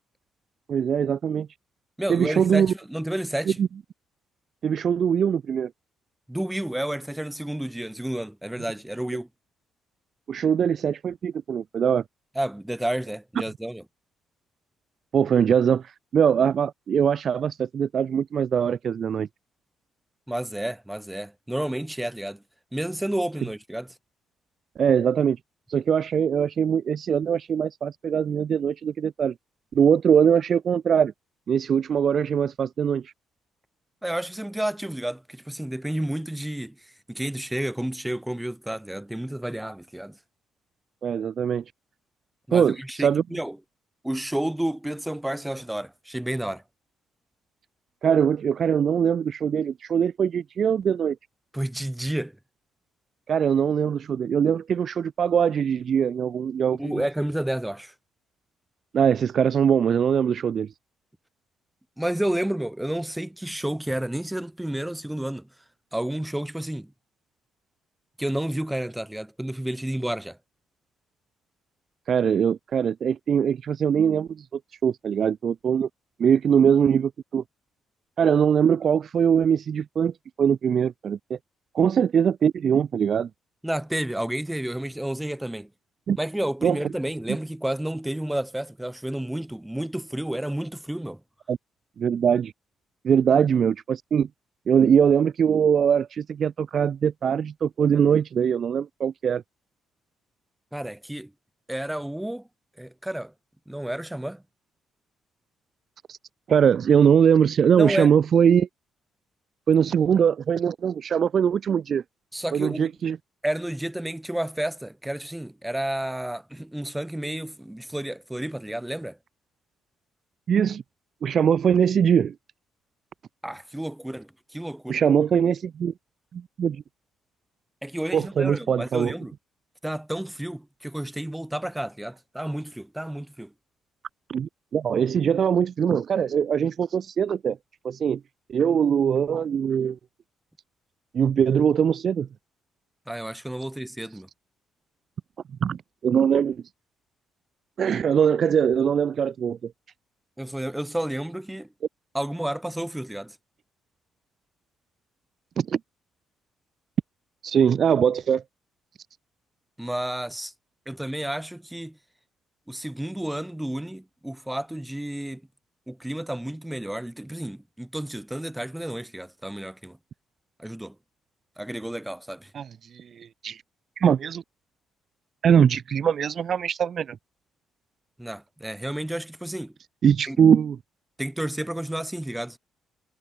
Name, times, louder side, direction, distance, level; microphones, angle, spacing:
voice 1, 0.7-1.5 2.1-2.7 3.6-3.7 4.6-5.7 10.3-12.0 15.1-19.3 24.8-25.4 25.7-29.3 29.7-31.1 31.5-33.1 41.0-41.6 42.5-43.2 48.0-51.2 53.3-57.0 58.9-60.7 72.1-75.9 76.2-77.4 78.2-81.4 81.7-83.3 86.1-86.2 86.6-86.8 91.5-91.6 92.0-92.5 93.0-94.3 94.7-99.4 106.1-106.2 106.5-108.7 109.7-112.0 112.5-113.2 120.5-120.8 121.2-122.3 124.9-125.9 126.3-126.8 128.1-129.1 134.3-137.6 137.8-138.2 138.5-140.0 141.1-142.3 145.6-146.6 147.8-149.7 155.6-155.8 157.4-158.4 172.5-173.6 174.0-174.4 175.4-177.2 180.0-180.8, right 8 dB, 55° right, 1.0 m, -22 dB
voice 2, 2.0-3.6 6.3-9.3 12.4-13.8 20.3-22.4 22.7-23.9 34.0-40.2 42.5-43.6 44.0-46.6 51.5-52.4 56.8-57.9 62.0-65.5 65.9-66.9 68.2-70.4 83.6-85.7 86.2-91.2 100.7-101.3 101.7-102.5 102.8-103.3 103.7-104.4 107.7-108.2 112.3-112.9 113.4-119.2 123.4-125.0 127.8-129.3 129.8-133.5 143.1-144.3 150.4-151.7 152.1-153.4 159.8-160.5 160.9-162.0 162.7-165.4 165.9-170.0 170.6-171.0 171.6-172.5 178.2-179.7 180.3-180.4 181.2-182.6, right 1 dB, 5° right, 5.5 m, -31 dB
cardioid pair, 90°, 0 cm